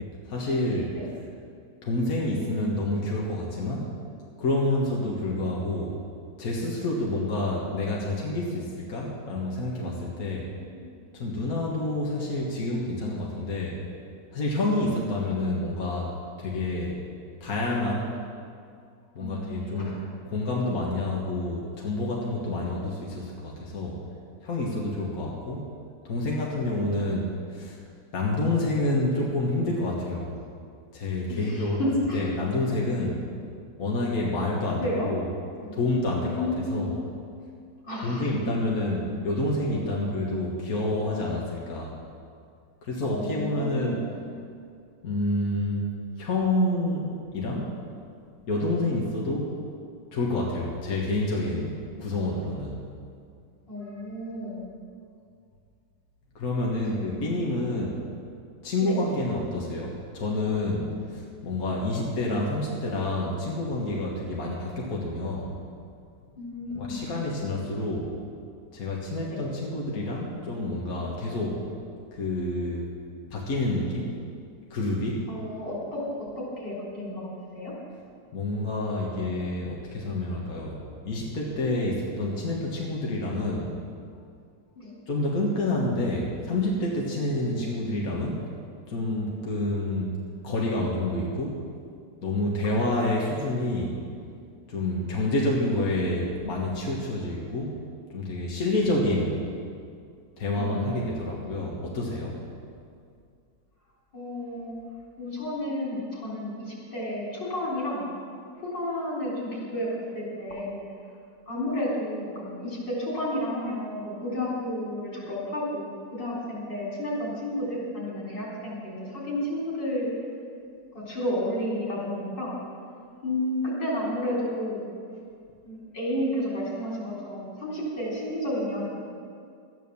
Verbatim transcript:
사실 동생이 있으면 너무 귀여울 것 같지만 그러면서도 불구하고 제 스스로도 뭔가 내가 잘 챙길 수 있을까? 라는 걸 생각해 봤을 때 전 누나도 사실 지금 괜찮은 것 같은데 사실 형이 있었다면은 뭔가 되게 다양한 뭔가 되게 좀 공감도 많이 하고 정보 같은 것도 많이 얻을 수 있었을 것 같아서 형이 있어도 좋을 것 같고 동생 같은 경우는 남동생은 조금 힘들 것 같아요. 제 개인적으로 봤을 때 남동생은 워낙에 말도 안 되고 도움도 안 될 것 같아서 동생이 있다면은 여동생이 있다면 그래도 귀여워하지 않았을까. 그래서 어떻게 보면은 음 형이랑 여동생이 있어도 좋을 것 같아요. 제 개인적인 구성원으로는. 그러면은 그 삐님은 친구 관계는 어떠세요? 저는 뭔가 이십 대랑 삼십 대랑 친구 관계가 되게 많이 바뀌었거든요. 뭔가 시간이 지날수록 제가 친했던 친구들이랑 좀 뭔가 계속 그 바뀌는 느낌? 그룹이? 어, 어떠, 어떻게 바뀐 것 같으세요? 뭔가 이게 어떻게 설명할까요? 이십 대 때 있었던 친했던 친구들이랑은 좀 더 끈끈한데 삼십 대 때 친해지는 친구들이랑은 조금 거리가 어느 정도 있고 너무 대화의 수준이 좀 경제적인 거에 많이 치우쳐져 있고 좀 되게 실리적인 대화만 하게 되더라고요. 어떠세요? 어, 우선은 저는 이십 대 초반이랑 후반을 좀 비교해 봤을 때 아무래도 그러니까 뭐 이십 대 초반이라 하면 뭐 고등학교를 졸업하고 고등학생 때 친했던 친구들 아니면 대학생 때 이제 사귄 친구들과 주로 어울리다 보니까 음, 그때는 아무래도 음, A님께서 말씀하신 것처럼 삼십 대 심리적인 이야기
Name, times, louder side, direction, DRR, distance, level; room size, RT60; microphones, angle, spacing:
voice 1, 0.3-0.9 1.8-3.9 4.4-5.9 6.4-10.5 11.1-13.8 14.3-16.1 16.4-17.0 17.4-18.1 19.2-20.0 20.2-24.0 24.4-25.7 26.0-27.8 28.1-30.3 30.9-31.8 32.1-33.2 33.8-35.3 35.7-36.9 38.0-41.9 42.8-44.0 45.0-45.9 46.2-47.7 48.5-49.5 50.1-52.8 56.4-58.0 58.6-65.5 66.8-68.1 68.7-71.6 72.1-72.8 73.3-74.1 74.7-75.3 78.3-80.8 81.0-83.7 85.1-88.4 88.9-90.2 90.4-91.6 92.2-93.9 94.7-97.7 98.1-99.3 100.4-102.4, left 2 dB, 55° left, -3 dB, 2.0 m, -28 dB
voice 2, 10.6-11.0 19.2-20.0 31.3-32.3 32.8-32.9 34.8-35.1 35.6-35.8 36.2-37.0 37.8-38.3 43.0-44.1 53.7-54.6 57.1-57.8 58.8-59.0 66.4-67.0 69.3-69.4 75.3-77.3 77.5-77.7 84.8-84.9 92.6-93.3 100.6-101.3 104.1-104.7 105.2-108.1 108.6-110.8 111.5-120.1 120.9-122.6 123.2-124.8 125.6-128.9, left 1 dB, 85° left, -6 dB, 4.6 m, -32 dB
13.0 x 10.0 x 6.9 m, 2.3 s
omnidirectional pair, 1.9 m